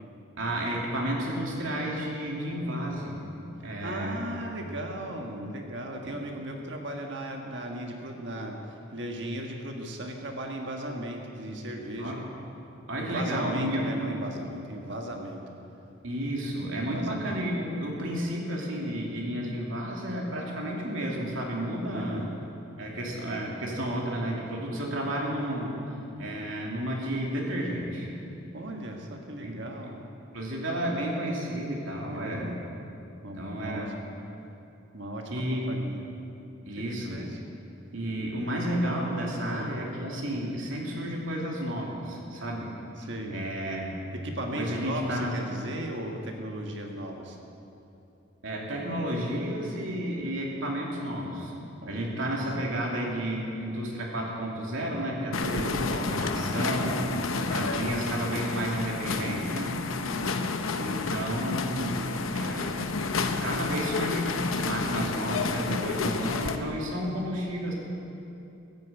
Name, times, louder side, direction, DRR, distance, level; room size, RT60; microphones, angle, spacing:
voice 1, 0.4-3.2 3.6-4.3 6.0-6.1 12.0-12.2 12.9-13.9 16.0-22.2 22.8-25.7 26.2-28.1 29.4-29.6 30.3-32.5 33.3-34.0 35.3-35.6 36.7-37.3 37.9-42.7 43.3-43.9 44.5-45.3 48.4-51.5 51.9-57.1 57.5-59.8 60.8-62.1 62.3-67.7, equal, 75° right, -2 dB, 2.9 m, -32 dB
voice 2, 3.6-12.2 13.0-15.4 16.4-17.4 21.9-22.3 28.5-30.0 32.1-32.5 33.2-33.9 34.9-36.0 36.7-37.4 39.4-39.7 43.0-43.4 44.1-47.4 51.8-52.4 55.4-55.7 57.4-57.7 60.1-60.4, right 1 dB, 60° right, 2 dB, 1.5 m, -37 dB
sound 1, 55.3-66.6, left 4 dB, 85° left, 0.9 m, -30 dB
15.0 x 9.6 x 8.1 m, 2.8 s
head